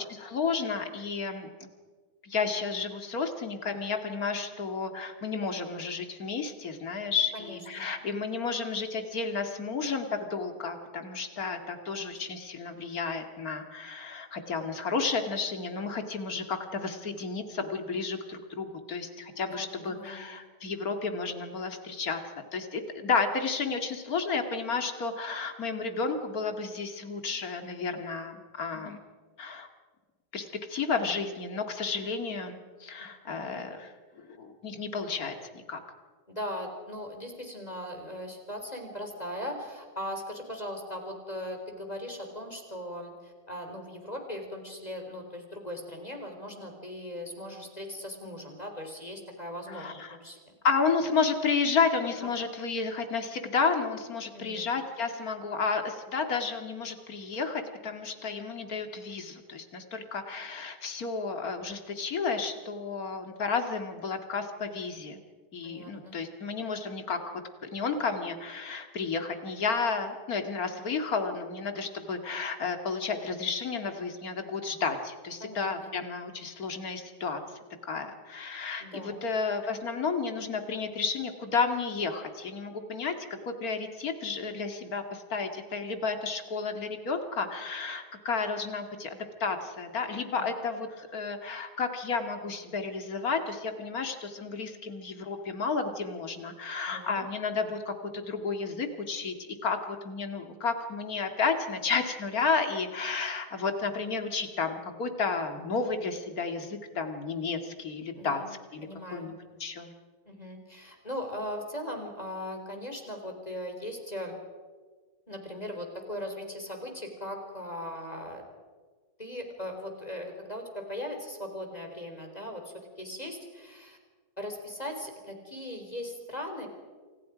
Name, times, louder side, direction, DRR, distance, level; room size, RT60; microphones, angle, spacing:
voice 1, 0.0-1.7 2.2-22.2 22.5-29.0 29.4-29.7 30.3-35.8 49.7-50.2 50.6-65.2 65.5-67.2 67.6-83.1 83.5-99.4 99.6-108.4 108.7-109.9, left 4 dB, 35° left, 6 dB, 1.7 m, -32 dB
voice 2, 7.3-7.8 19.5-20.3 28.7-29.0 33.4-33.7 36.3-50.5 54.3-54.7 65.6-66.2 75.4-75.9 78.8-79.3 90.4-90.5 96.9-97.3 108.1-108.5 108.8-109.3 110.3-114.3 115.3-118.4 119.2-124.0 124.4-126.7, left 1 dB, 10° left, 3 dB, 3.6 m, -39 dB
29.5 x 26.5 x 5.1 m, 1.5 s
omnidirectional pair, 4.2 m